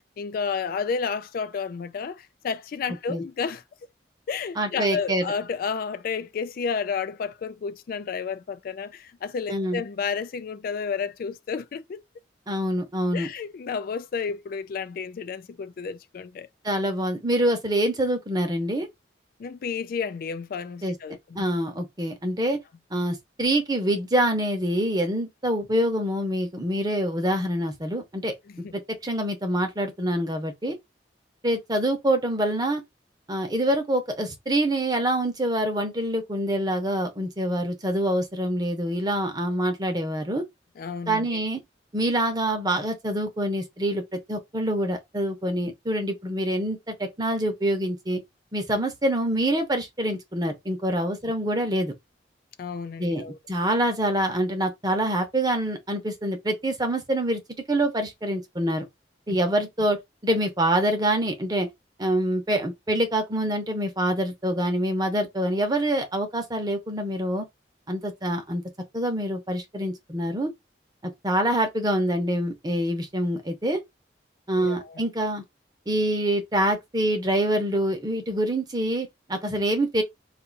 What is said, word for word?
ఇంకా అదే last auto అన్నమాట. చచ్చినట్టు ఓకే. ఇంకా ఆటో ఆహ్, ఎక్కారు. ఆటో ఆ! ఆటో ఎక్కేసి ఆ రాడ్ పట్టుకొని కూర్చున్నాను డ్రైవర్ పక్కన. అసలెంత హ్మ్. ఎంబారసింగ్ ఉంటదో ఎవరైనా చూస్తే కూడా అవును. అవును. నవ్వొస్తాయి ఇప్పుడు ఇట్లాంటి ఇన్సిడెంట్స్ గుర్తు తెచ్చుకుంటే. చాలా బావుంది. మీరు అసలు ఏం చదువుకున్నారండి? నేను పీజీ అండి. ఎం ఫార్మసీ చేస్తే. ఆ! చదువుకున్నా. ఓకే. అంటే ఆహ్, స్త్రీకి విద్య అనేది ఎంత ఉపయోగమో మీకు మీరే ఉదాహరణ అసలు. అంటే ప్రత్యక్షంగా మీతో మాట్లాడుతున్నాను గాబట్టి, అంటే చదువుకోవటం వలన ఆహ్, ఇదివరకు ఒక స్త్రీని ఎలా ఉంచేవారు? వంటిల్లు కుందేల్లాగా ఉంచేవారు. చదువు అవసరం లేదు. ఇలా ఆహ్, మాట్లాడేవారు. కానీ అవునండి. మీలాగా బాగా చదువుకొని స్త్రీలు ప్రతి ఒక్కళ్ళు గూడా చదువుకొని చూడండి ఇప్పుడు మీరెంత టెక్నాలజీ ఉపయోగించి మీ సమస్యను మీరే పరిష్కరించుకున్నారు. ఇంకోరి అవసరం గూడా లేదు. ఏ అవునండి. అవును. చాలా చాలా అంటే నాకు చాలా హ్యాపీగా అన్ అనిపిస్తుంది. ప్రతి సమస్యను మీరు చిటికెలో పరిష్కరించుకున్నారు. ఎవరితో అంటే మీ ఫాదర్ గాని అంటే ఆహ్, పె పెళ్లి కాకముందంటే మీ ఫాదర్‌తో గాని, మీ మదర్‌తో గాని ఎవరి అవకాశాలు లేకుండా మీరు అంత చ అంత చక్కగా మీరు పరిష్కరించుకున్నారు. నాకు చాలా హ్యాపీగా ఉందండి. ఈ ఈ విషయం అయితే. ఆహ్, యాహ్! ఇంకా ఈ టాక్సీ డ్రైవర్లు వీటి గురించి నాకసలేమి తె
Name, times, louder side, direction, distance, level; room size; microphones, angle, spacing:
voice 1, 0.2-3.6 4.3-12.0 13.1-16.5 19.4-21.4 28.5-28.7 40.8-41.4 52.6-53.4 59.3-59.4 74.6-75.0, left 5 dB, 55° left, 0.3 m, -31 dB
voice 2, 4.6-5.3 9.5-9.8 12.5-13.3 16.6-18.9 20.8-21.0 21.3-22.6 22.9-28.3 28.7-30.8 31.4-32.8 33.3-40.4 41.1-41.6 41.9-44.0 44.3-48.2 48.5-51.9 53.0-57.4 57.7-58.9 59.3-61.7 62.0-67.4 67.9-68.6 68.9-70.5 71.0-73.8 74.5-75.4 75.9-80.0, right 1 dB, 25° right, 0.8 m, -25 dB
2.5 x 2.5 x 3.9 m
head